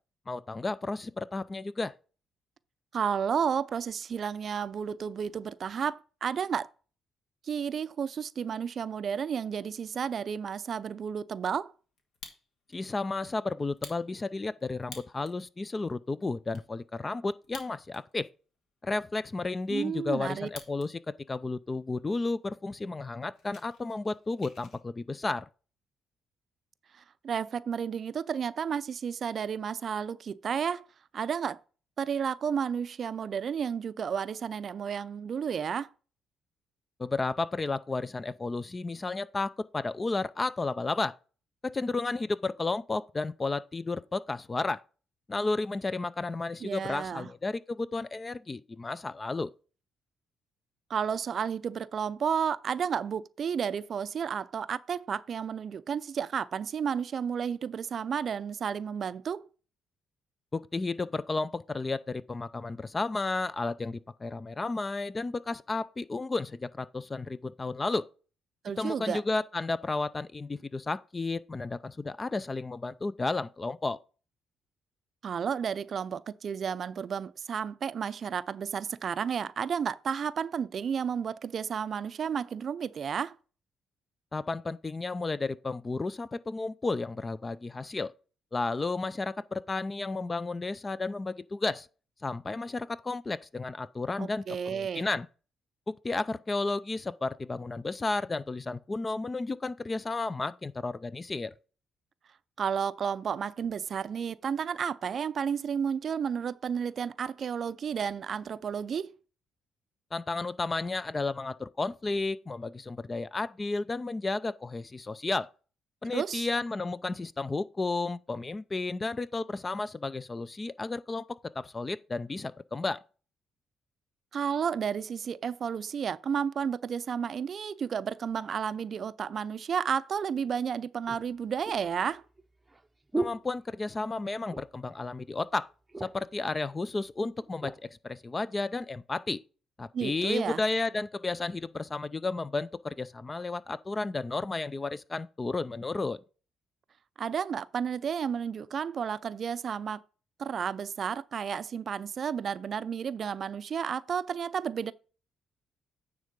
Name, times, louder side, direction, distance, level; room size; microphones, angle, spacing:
voice 1, 0.3-1.9 12.7-18.3 18.8-25.5 37.0-41.1 41.6-44.8 45.3-49.5 60.5-68.1 68.8-74.0 84.3-88.1 88.5-91.9 92.2-95.3 95.9-101.5 110.1-115.5 116.0-123.0 133.2-135.7 136.0-139.4 139.8-146.2, left 3 dB, 25° left, 0.4 m, -32 dB
voice 2, 2.9-6.7 7.4-11.7 19.7-20.5 26.9-30.8 31.1-31.6 32.0-35.9 46.6-47.3 50.9-59.5 68.6-69.2 75.2-83.4 94.2-95.1 102.6-109.2 116.0-116.5 124.3-132.2 139.9-140.6 147.2-150.0 150.4-154.9, right 7 dB, 55° right, 0.4 m, -32 dB
Fire, 12.0-12.8 13.2-13.3 13.7-15.4 15.9-16.0 16.2-16.6 17.4-18.2 18.5-18.6 19.1-20.9 21.2-21.6 22.2-22.3 22.6-22.8 23.0-24.8, left 4 dB, 75° left, 1.8 m, -50 dB
sound 1, 130.1-130.2 131.0-134.2 134.4-134.9 135.3-135.4 135.7-136.4 137.1-137.8 138.4-138.6, right 2 dB, 15° right, 0.7 m, -38 dB
9.4 x 3.6 x 5.2 m
cardioid pair, 90°, 0 cm